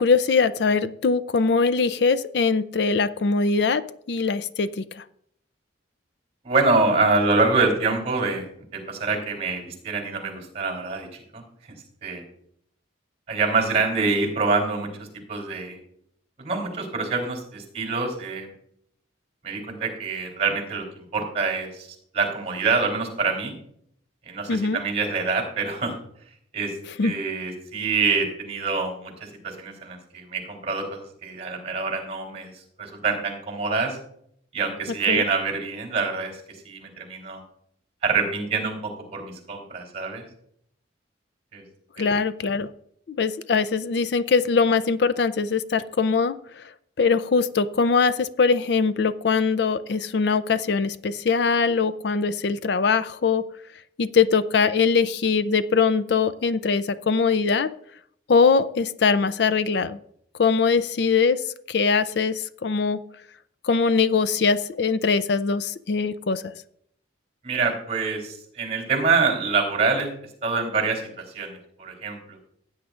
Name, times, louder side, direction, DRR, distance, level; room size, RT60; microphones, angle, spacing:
voice 1, 0.0-3.8 4.1-5.0 24.5-24.8 27.0-27.1 35.1-35.2 42.0-42.7 43.1-46.3 47.0-53.4 54.0-57.7 58.3-60.0 60.4-61.4 61.7-63.0 63.6-66.4, left 5 dB, 60° left, 14 dB, 0.4 m, -22 dB
voice 2, 6.4-11.7 12.0-12.2 13.3-15.8 16.4-18.5 19.4-21.9 22.1-23.5 24.2-25.9 26.5-26.7 27.0-32.5 32.8-34.0 34.5-37.4 38.0-40.2 41.5-41.6 42.0-42.2 67.4-70.1 70.4-72.4, right 4 dB, 35° right, 2 dB, 3.4 m, -26 dB
16.0 x 9.4 x 2.5 m, 0.69 s
head